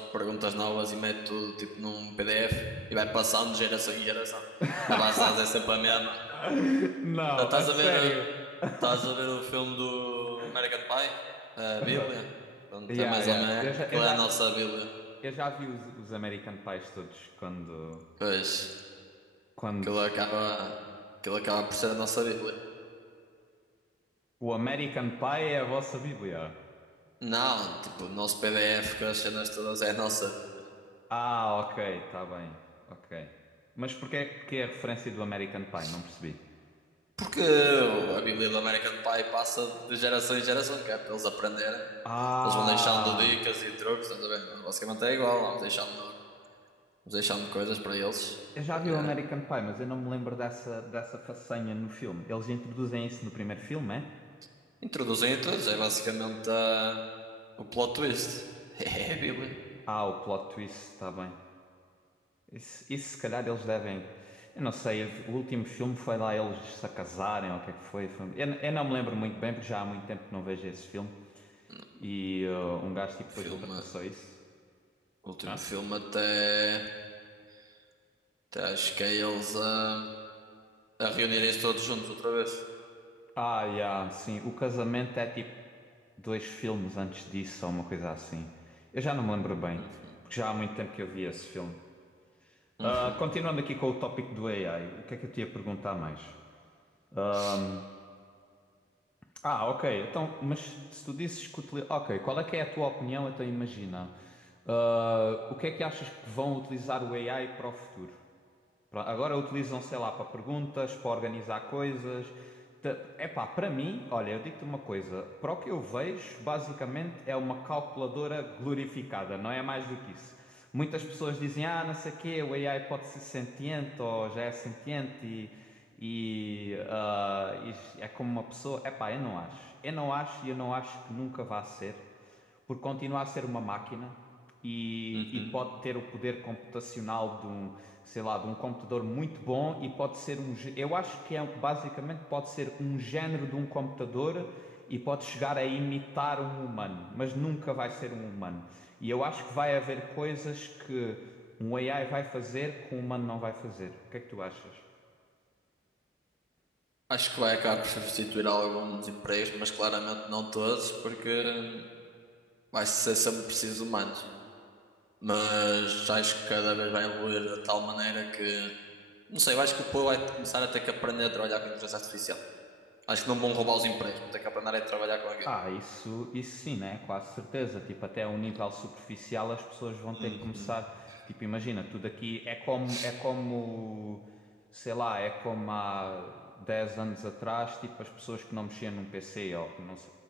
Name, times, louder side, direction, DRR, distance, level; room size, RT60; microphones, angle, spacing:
voice 1, 0.0-2.6 2.9-4.4 4.9-6.2 7.4-8.1 8.8-11.1 11.6-12.2 12.7-13.6 13.9-14.9 18.2-18.7 19.8-20.7 21.2-22.6 27.2-30.5 35.8-36.0 37.2-41.8 42.4-46.1 47.1-48.4 48.9-49.1 54.9-57.0 57.6-58.5 58.7-59.6 71.7-71.8 73.4-73.8 75.2-76.9 78.5-80.1 81.0-82.6 89.8-89.9 92.8-93.2 97.4-97.6 135.1-135.5 157.1-161.8 162.7-164.3 165.2-168.7 169.3-172.4 173.1-175.5 180.1-180.7 182.9-183.1, right 2 dB, 20° right, 5 dB, 1.0 m, -30 dB
voice 2, 4.6-5.4 5.9-6.0 6.3-8.3 8.6-9.0 10.4-10.6 11.8-12.1 12.9-14.2 15.2-18.0 19.6-20.0 24.4-26.5 31.1-32.6 32.9-33.3 33.8-36.4 42.0-43.3 48.6-54.1 59.9-61.4 62.5-71.6 71.9-74.4 75.4-75.7 83.4-85.5 86.2-89.8 90.2-91.8 92.8-96.3 97.1-97.8 99.4-108.2 108.9-132.0 132.3-132.4 132.7-134.1 134.6-151.3 151.6-154.8 175.5-184.2 184.7-190.1, left 1 dB, 5° left, 4 dB, 0.4 m, -35 dB
18.5 x 13.5 x 4.9 m, 2.3 s
head